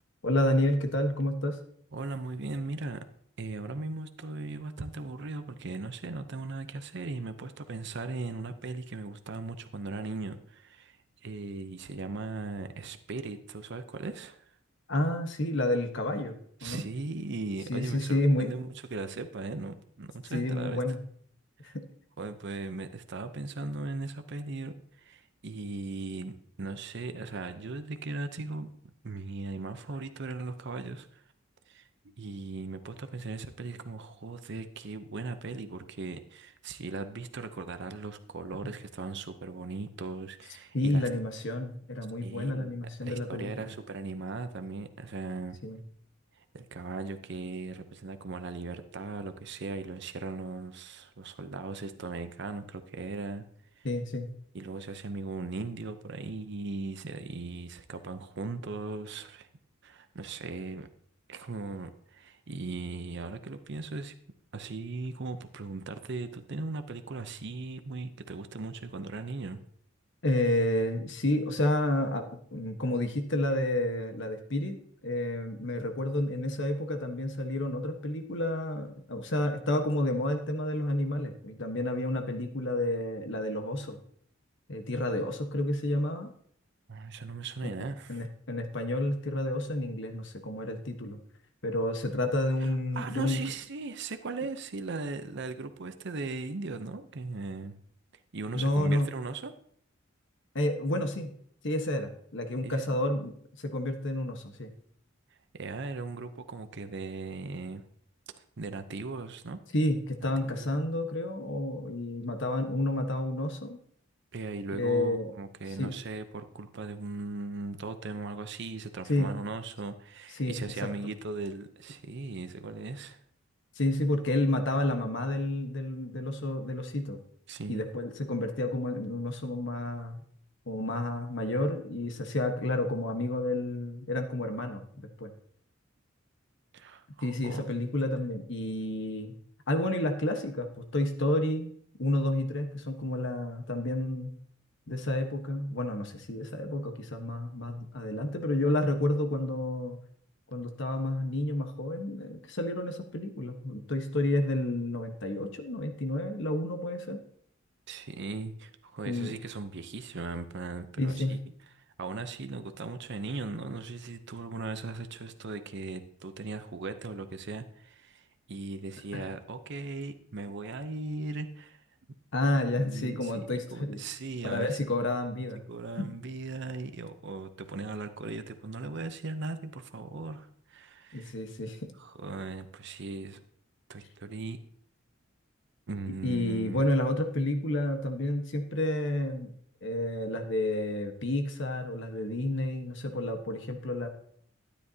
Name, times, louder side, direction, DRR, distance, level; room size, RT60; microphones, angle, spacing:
voice 1, 0.2-1.6 14.9-16.8 17.7-18.5 20.3-21.0 21.6-21.8 38.6-38.7 40.7-43.7 45.6-45.8 53.8-54.3 70.2-72.2 72.5-74.8 75.0-84.0 84.7-86.3 87.6-87.7 88.1-91.2 91.6-93.4 98.5-99.1 100.5-101.3 101.6-104.7 109.7-113.8 114.7-115.3 115.8-115.9 119.1-119.3 120.4-120.9 123.7-127.2 127.7-130.2 130.7-135.3 137.2-139.3 139.7-141.7 142.0-144.3 144.9-150.0 150.5-157.2 159.0-159.3 161.0-161.4 169.1-169.2 172.3-174.0 174.4-175.6 176.0-176.1 181.1-181.8 186.1-189.5 189.8-194.1, left 1 dB, 65° left, 6 dB, 1.3 m, -30 dB
voice 2, 1.9-3.1 3.4-11.0 11.2-14.4 16.6-20.8 21.6-21.8 22.2-28.7 29.0-31.2 31.7-31.9 32.2-41.1 42.2-45.6 46.3-53.5 53.8-53.9 54.5-59.5 59.8-60.9 61.3-64.1 64.5-69.6 86.9-88.3 92.6-97.8 98.3-99.5 102.6-103.0 105.5-107.9 108.6-109.6 110.2-110.7 114.3-123.2 127.5-127.9 136.7-137.6 157.9-161.4 162.0-171.8 172.8-175.1 175.7-181.3 182.0-183.4 183.9-184.6 185.9-186.8, right 3 dB, 60° right, 9 dB, 0.7 m, -38 dB
12.5 x 10.0 x 2.8 m, 0.63 s
head